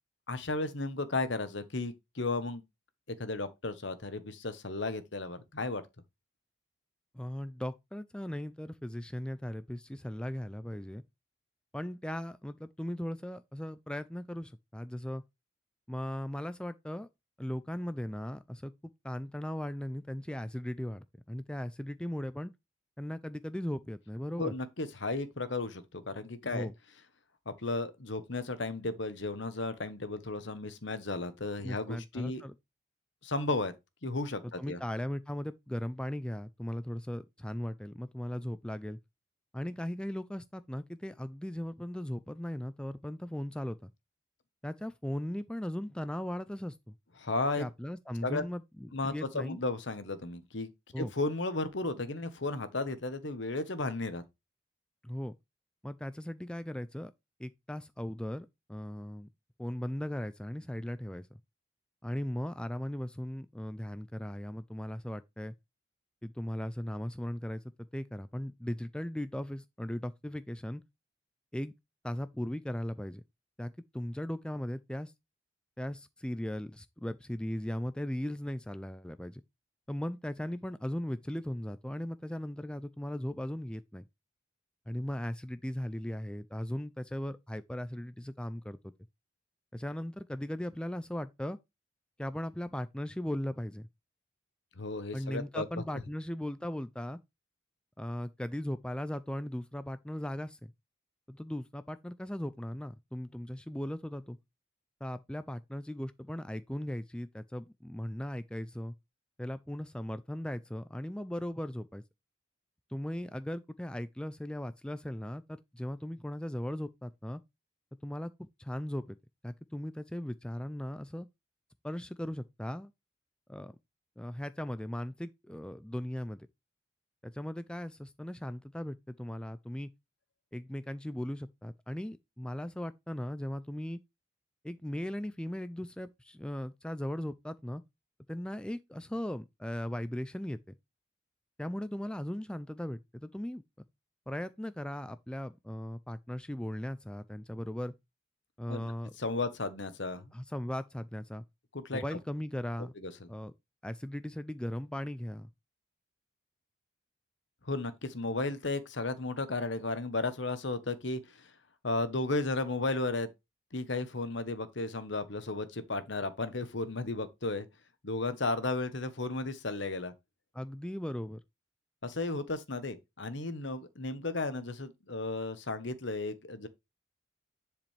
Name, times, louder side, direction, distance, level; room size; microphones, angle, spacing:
voice 1, 0.3-2.6 3.2-5.8 24.4-26.7 27.5-32.4 33.2-33.7 34.0-34.8 47.2-47.6 48.2-48.4 48.9-50.7 51.0-54.2 94.8-95.7 148.7-148.9 149.2-150.2 151.7-152.0 153.0-153.1 157.6-161.5 161.8-163.3 163.7-167.7 168.0-170.1 172.0-176.7, left 2 dB, 65° left, 1.1 m, -34 dB
voice 2, 7.1-11.0 11.7-15.2 15.9-17.1 17.4-18.7 19.0-22.5 23.0-24.5 26.5-26.7 31.6-32.5 34.6-39.0 39.5-43.9 44.6-47.0 47.6-49.6 50.9-51.1 55.0-55.3 55.8-57.1 57.4-59.3 59.6-61.4 62.0-65.5 66.2-70.8 71.5-71.7 72.0-73.2 73.6-75.1 75.8-79.4 79.9-84.0 84.9-88.8 89.7-91.6 92.2-93.9 95.1-97.2 98.0-100.7 101.3-104.4 105.0-108.9 109.4-112.0 112.9-117.4 118.0-119.2 119.4-121.3 121.8-122.9 123.5-123.8 124.2-126.5 127.2-129.9 130.5-134.0 134.6-137.8 138.3-140.7 141.6-143.9 144.3-147.9 148.6-149.1 150.3-151.4 151.9-152.9 153.3-153.5 153.8-155.5 170.5-171.4, left 1 dB, 5° left, 0.3 m, -38 dB
10.5 x 5.0 x 3.3 m
head